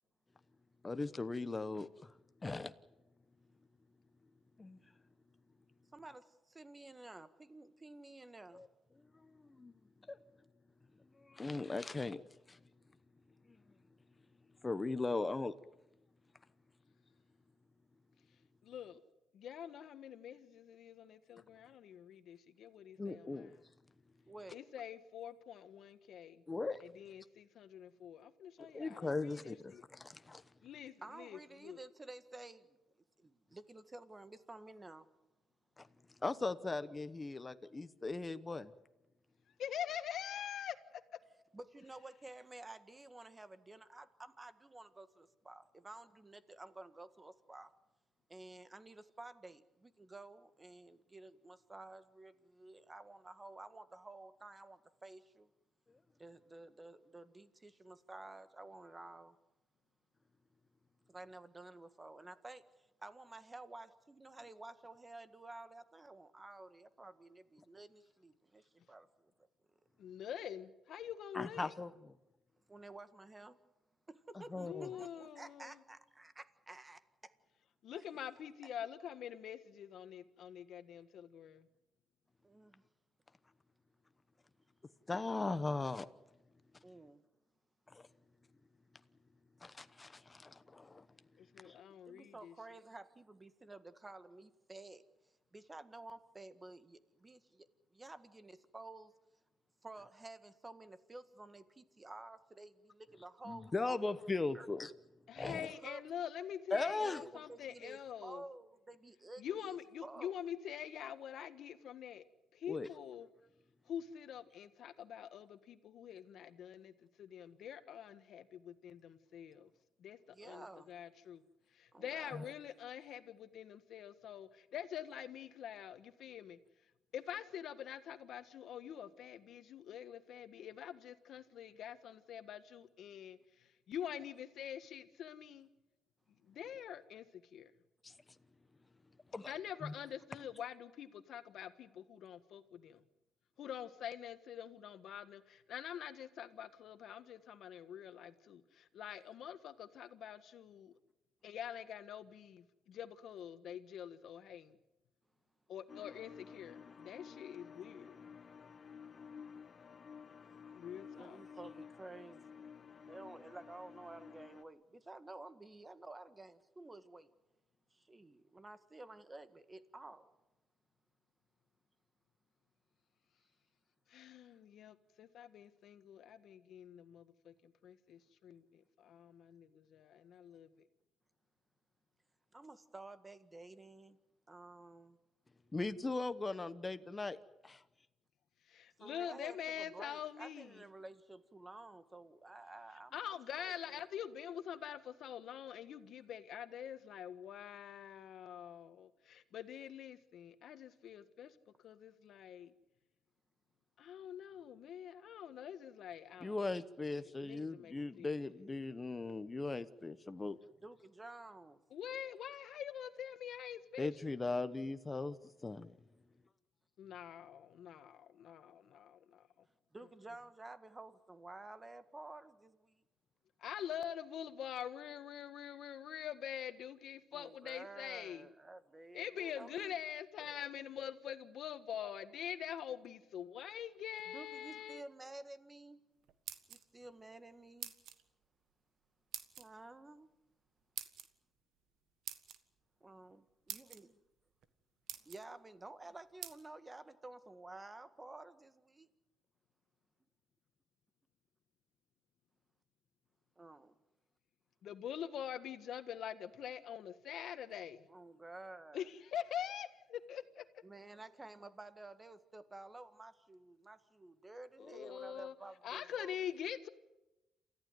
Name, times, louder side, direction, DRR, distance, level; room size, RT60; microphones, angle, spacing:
voice 1, 0.8-2.1 2.4-2.7 4.6-4.8 8.5-8.7 9.6-9.7 10.1-10.2 11.2-12.2 12.5-12.6 14.6-15.5 23.0-23.5 26.5-26.8 28.7-30.4 35.8-35.9 36.2-38.7 71.3-72.1 74.3-74.9 85.1-86.1 87.9-88.1 89.6-91.0 91.6-91.7 103.5-104.9 105.4-105.7 106.7-107.2 112.7-112.9 122.3-122.4 138.0-138.1 139.3-139.5 139.8-139.9 185.7-187.4 187.6-187.8 206.4-210.6 214.0-215.9, left 3 dB, 25° left, 11 dB, 1.0 m, -39 dB
voice 2, 5.9-8.6 24.3-24.6 31.0-32.8 33.2-35.1 41.5-47.7 48.3-55.5 56.2-59.4 61.1-62.7 63.0-69.5 72.7-73.6 74.1-77.3 82.4-82.8 86.8-87.2 92.1-95.0 95.5-97.7 97.9-99.1 99.8-104.0 104.5-104.7 105.4-106.0 106.7-110.3 120.3-120.9 121.9-122.5 161.1-162.5 163.1-167.3 167.9-170.3 182.5-184.2 184.5-185.2 189.0-194.1 210.8-211.8 219.9-223.0 227.3-229.9 230.4-230.6 234.3-236.0 236.7-237.9 239.6-240.3 243.0-244.2 245.3-249.0 253.6-253.9 258.1-259.1 260.8-266.3, right 2 dB, 20° right, 11 dB, 1.8 m, -52 dB
voice 3, 18.6-19.0 19.3-23.6 24.5-26.4 26.8-29.8 30.6-31.8 39.6-41.0 70.0-71.7 74.6-75.8 77.8-81.7 91.4-92.5 105.3-108.4 109.4-112.2 112.5-113.3 113.9-119.7 120.0-121.4 121.7-126.6 127.1-135.7 136.4-137.7 139.4-143.0 143.6-150.9 151.4-154.8 155.7-158.2 160.7-161.4 174.1-180.7 188.7-190.8 193.1-201.6 201.8-202.7 204.0-206.6 207.4-208.3 211.9-214.3 217.0-219.5 223.6-228.5 229.1-235.0 254.8-258.0 258.9-260.4 264.8-265.5 265.8-266.9, left 9 dB, 70° left, 11 dB, 1.5 m, -46 dB
sound 1, 155.9-164.6, left 6 dB, 45° left, 1.4 m, -53 dB
sound 2, 236.2-237.1 237.8-238.2 239.3-239.7 241.0-241.3 242.2-242.6 243.3-243.4 243.7-244.0 244.6-244.7 245.1-245.4 246.4-246.6, right 10 dB, 80° right, 1.5 m, -45 dB
28.0 x 14.5 x 9.4 m, 0.99 s
cardioid pair, 90°, 0 cm